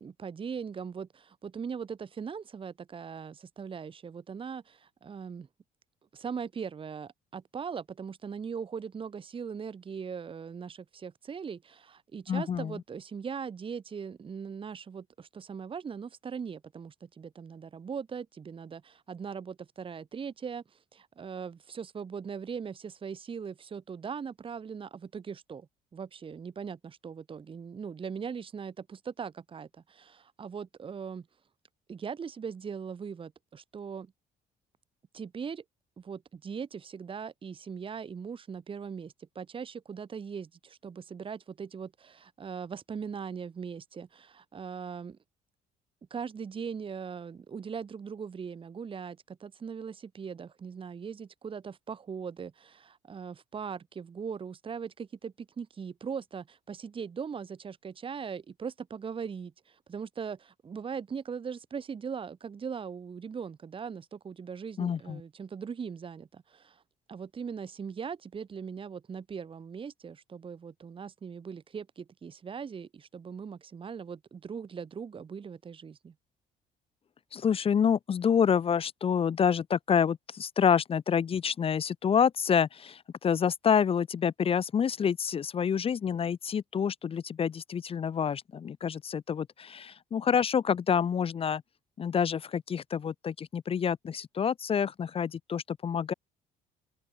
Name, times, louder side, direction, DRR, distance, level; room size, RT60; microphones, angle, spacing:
voice 1, 0.0-5.5 6.1-20.6 20.9-31.3 31.9-34.1 35.1-35.6 36.0-45.2 46.1-66.8 67.1-76.1, right 6 dB, 30° right, 1.3 m, -40 dB
voice 2, 12.3-12.7 64.8-65.2 77.3-91.6 92.0-96.1, left 7 dB, 35° left, 0.7 m, -28 dB
open air
cardioid pair, 110°, 17 cm